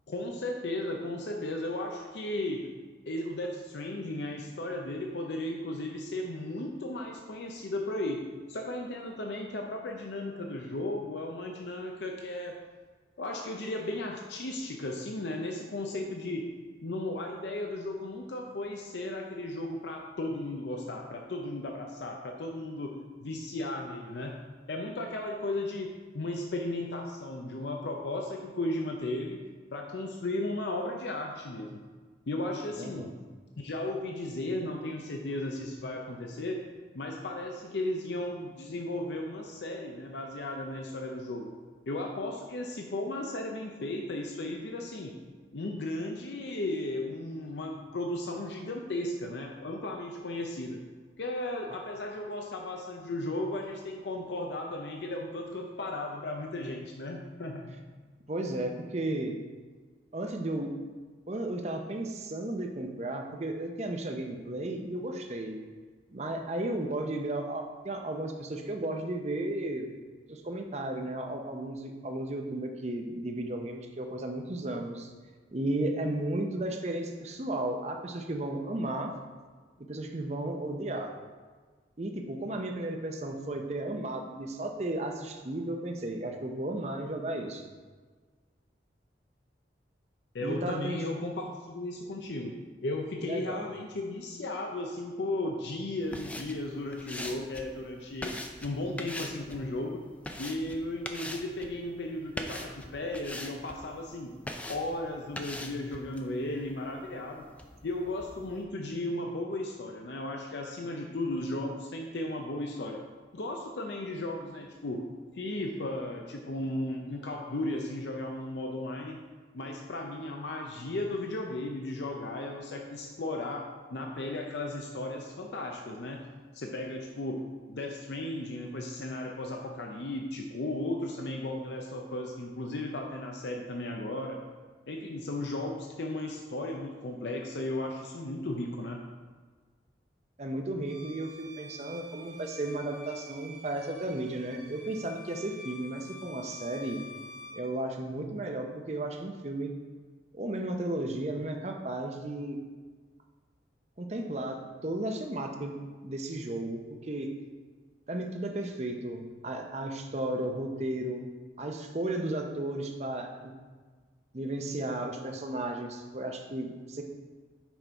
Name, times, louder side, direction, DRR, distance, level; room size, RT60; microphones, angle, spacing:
voice 1, 0.1-2.7 3.1-12.6 13.2-16.4 16.8-24.3 24.7-29.4 29.7-31.7 32.3-33.1 33.6-36.6 36.9-41.5 41.9-45.1 45.5-50.8 51.2-57.8 90.3-92.6 92.8-98.3 98.6-100.0 100.4-104.3 104.7-107.5 107.8-113.0 113.3-115.0 115.3-119.2 119.5-126.3 126.5-127.4 127.7-134.4 134.9-139.0, left 1 dB, 75° left, 2 dB, 0.6 m, -35 dB
voice 2, 32.8-33.1 58.3-59.3 60.1-60.8 61.3-65.6 66.1-70.0 70.3-75.1 75.5-79.1 79.8-81.1 82.0-87.6 90.4-91.0 93.2-93.7 140.4-147.0 147.5-149.8 150.3-152.6 154.0-155.8 156.0-157.3 158.1-161.2 161.6-163.5 164.3-167.0, right 1 dB, 35° right, 3 dB, 0.7 m, -34 dB
sound 1, 96.0-108.6, left 1 dB, 10° left, 0.4 m, -43 dB
Bowed string instrument, 140.8-147.6, left 1 dB, 65° right, 2.0 m, -48 dB
6.1 x 5.1 x 4.5 m, 1.4 s
head